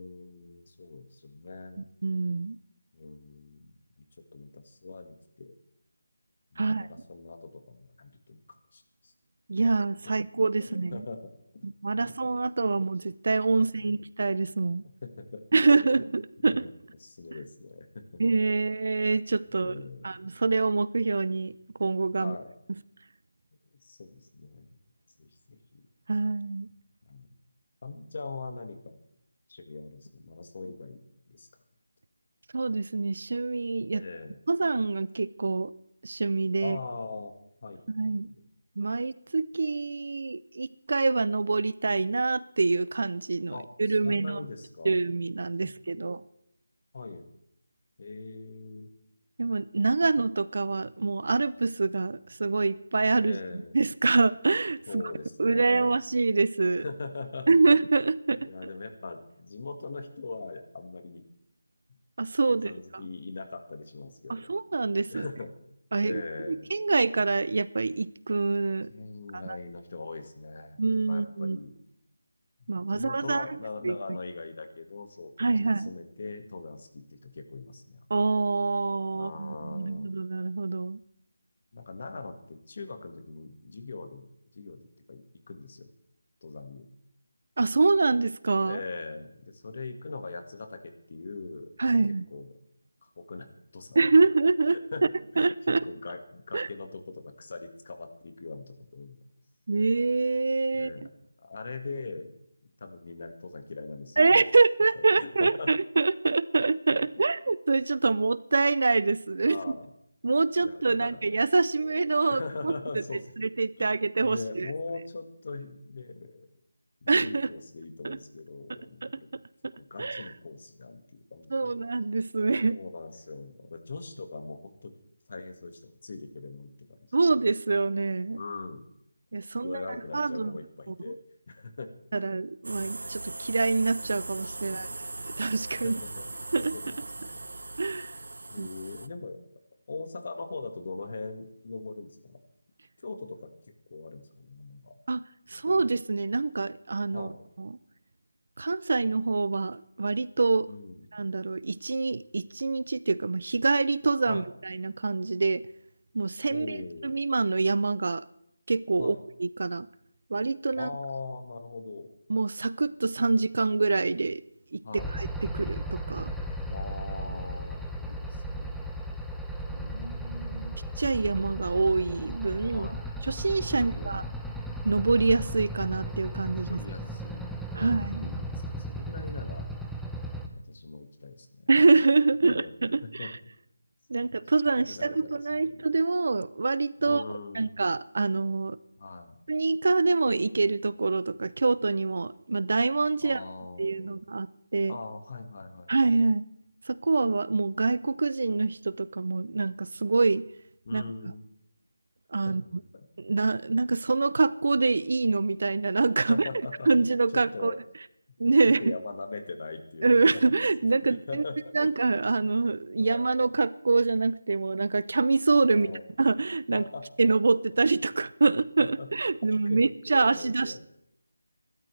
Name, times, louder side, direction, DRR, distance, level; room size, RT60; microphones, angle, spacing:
voice 1, 0.0-1.9 2.9-4.1 4.3-5.5 6.5-9.1 10.6-12.1 13.6-14.0 14.8-16.0 16.4-16.7 17.0-18.2 18.6-18.7 19.5-20.1 22.2-22.5 23.8-24.7 25.2-25.8 27.1-27.3 27.8-29.0 29.5-31.5 33.9-34.4 36.6-37.3 37.6-38.5 43.5-45.0 45.6-46.2 46.9-47.3 48.0-48.9 53.2-53.8 54.9-55.9 56.8-57.5 58.4-61.3 62.5-64.5 65.1-65.5 66.0-66.7 68.9-70.8 71.1-71.7 72.6-78.0 79.1-80.2 81.7-85.9 86.4-86.9 88.6-92.0 92.3-92.5 93.0-94.3 94.7-95.0 95.3-95.4 95.8-99.2 100.7-101.1 101.4-102.3 102.6-104.4 105.0-105.7 109.5-109.9 110.6-111.2 111.8-113.2 113.8-113.9 114.2-116.5 117.0-119.3 119.7-121.8 122.7-124.9 125.3-127.1 128.3-128.9 129.5-131.2 131.5-132.4 134.6-135.0 135.8-136.3 136.7-136.9 137.3-137.5 138.5-139.4 139.9-142.4 143.0-143.5 143.9-145.0 145.5-145.7 147.1-147.5 150.7-151.0 154.3-154.5 156.5-157.1 159.0-159.3 160.7-162.1 164.8-165.1 166.6-168.9 169.7-170.8 172.7-173.0 173.7-174.2 176.5-179.7 180.5-181.7 182.4-182.7 183.0-183.3 184.3-184.4 184.7-185.8 187.0-187.7 189.0-189.4 193.2-194.1 194.9-195.9 200.9-201.5 202.4-203.1 206.3-206.9 207.3-207.8 208.8-210.3 211.0-211.9 213.0-213.3 215.7-216.0 216.7-217.3 218.8-219.1 219.7-220.8, left 3 dB, 35° left, 7 dB, 1.7 m, -41 dB
voice 2, 1.8-2.6 6.6-6.9 9.5-11.0 11.6-14.8 15.5-16.7 18.2-19.7 20.0-21.5 21.8-22.4 26.1-26.7 32.5-34.0 34.5-35.7 36.0-36.8 37.9-38.3 38.8-44.4 44.8-46.2 49.4-55.0 55.4-56.8 57.5-58.5 62.2-63.0 64.3-65.3 65.9-66.2 66.5-68.9 69.3-69.6 70.8-71.6 72.7-73.5 73.8-74.0 75.4-75.9 78.1-81.0 87.6-88.8 91.8-92.3 94.0-94.8 95.4-95.8 96.5-96.7 99.7-100.9 104.2-109.6 110.2-113.0 113.4-114.7 117.1-117.5 118.0-118.2 119.0-119.2 119.6-119.7 120.0-120.2 121.5-122.8 127.1-128.4 129.3-129.8 130.1-130.5 130.9-131.0 132.1-134.9 135.2-136.0 136.5-136.7 137.8-138.2 138.6-138.7 145.1-145.2 145.5-147.3 147.6-147.7 148.6-150.7 151.1-155.7 156.1-156.8 157.0-158.2 158.7-159.1 159.4-159.9 160.3-160.9 162.3-164.4 164.7-164.8 165.1-166.3 171.0-172.9 173.2-174.2 174.8-176.8 177.7-178.3 181.7-183.4 184.1-187.2 187.5-188.8 189.5-193.4 193.8-195.0 195.9-196.4 196.9-200.5 200.9-201.0 202.3-202.6 203.2-206.5 206.9-207.7 208.4-208.9 210.0-211.4 211.7-215.9 216.2-216.8 217.2-220.8, right 3 dB, 45° right, 19 dB, 0.4 m, -25 dB
sound 1, 132.6-139.1, right 2 dB, 75° right, 0.9 m, -39 dB
sound 2, 165.0-180.5, right 1 dB, ahead, 0.8 m, -36 dB
24.5 x 13.0 x 3.3 m, 0.76 s
figure-of-eight pair, 175°, 0 cm